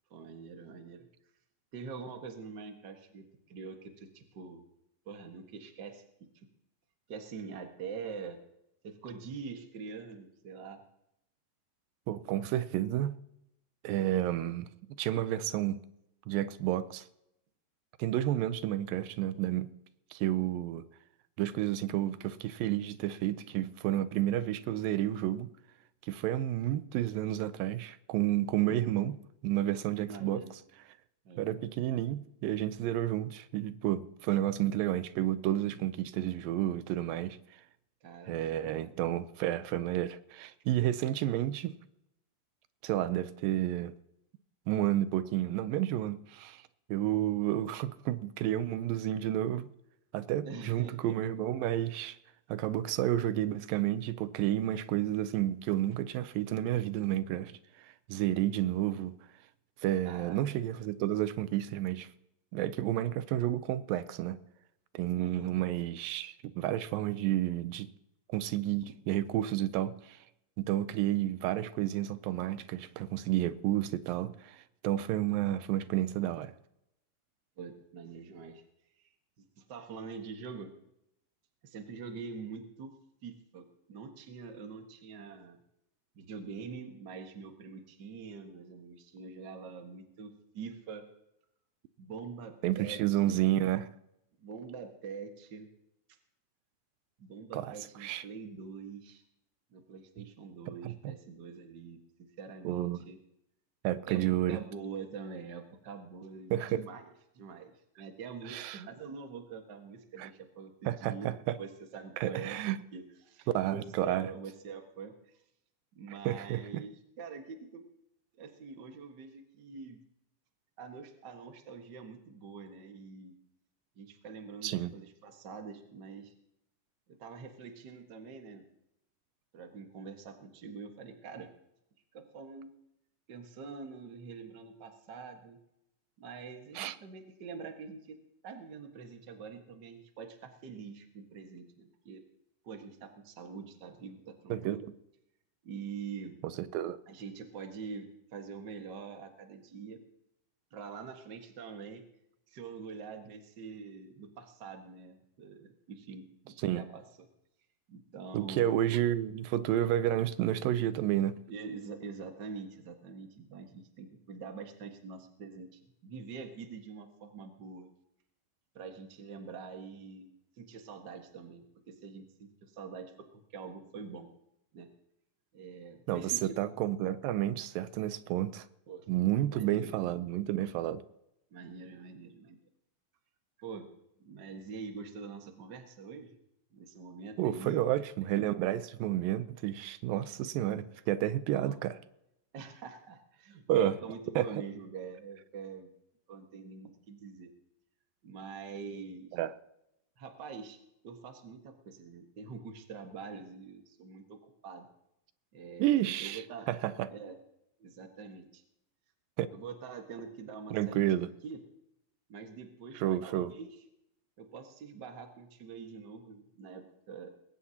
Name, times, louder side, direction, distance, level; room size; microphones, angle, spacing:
voice 1, 0.1-1.1 1.7-4.6 5.0-6.0 7.1-8.4 8.8-10.8 28.9-29.0 30.0-30.5 31.2-31.6 38.0-38.4 50.4-51.2 60.0-60.4 65.2-65.5 77.6-78.6 79.0-79.1 79.4-80.7 81.6-82.9 83.2-85.6 86.1-91.0 92.0-93.4 94.4-95.7 97.2-99.2 99.7-103.2 104.1-104.2 104.5-107.1 107.3-112.6 112.9-115.3 115.9-117.8 118.4-120.0 120.8-123.3 123.9-126.3 127.1-128.7 129.5-131.5 132.1-132.7 133.3-135.6 136.2-138.2 138.4-142.2 142.6-144.8 145.6-146.3 147.1-150.0 150.7-152.1 152.5-157.3 157.9-159.0 161.5-167.9 168.7-170.3 170.6-174.3 174.7-174.9 175.5-176.6 178.9-179.1 179.5-180.0 181.5-182.6 183.6-183.9 184.2-186.4 186.7-187.8 191.5-191.8 192.5-195.9 196.3-197.5 198.2-199.3 200.2-200.8 201.0-204.9 205.5-206.7 207.1-207.4 207.8-208.6 209.5-211.6 212.3-213.7 214.4-217.3, right 5 dB, 45° right, 1.6 m, -45 dB
voice 2, 12.1-13.2 13.8-14.7 15.0-15.9 16.3-17.1 18.0-19.7 20.1-20.8 21.4-25.5 26.1-29.1 29.4-30.4 31.4-37.4 38.3-41.7 42.8-44.0 44.7-46.6 46.9-49.7 50.1-52.2 52.5-57.5 57.8-59.2 59.8-62.1 62.5-64.4 64.9-67.9 68.3-70.2 70.6-74.6 74.8-76.5 92.6-93.9 97.5-97.8 98.0-98.2 100.8-100.9 102.6-103.0 103.8-104.6 106.5-106.8 108.5-108.8 110.2-110.3 110.9-111.6 112.2-112.8 113.5-114.3 116.3-116.8 124.6-124.9 136.8-137.0 144.5-144.8 146.4-147.0 156.6-156.9 158.3-161.4 176.1-178.7 179.1-181.0 187.4-192.0 193.7-194.0 194.4-194.5 199.3-199.5 205.8-207.1 209.4-209.5 210.7-211.3 213.0-213.5, right 13 dB, 85° right, 2.4 m, -31 dB
20.5 x 17.5 x 2.9 m
omnidirectional pair, 3.9 m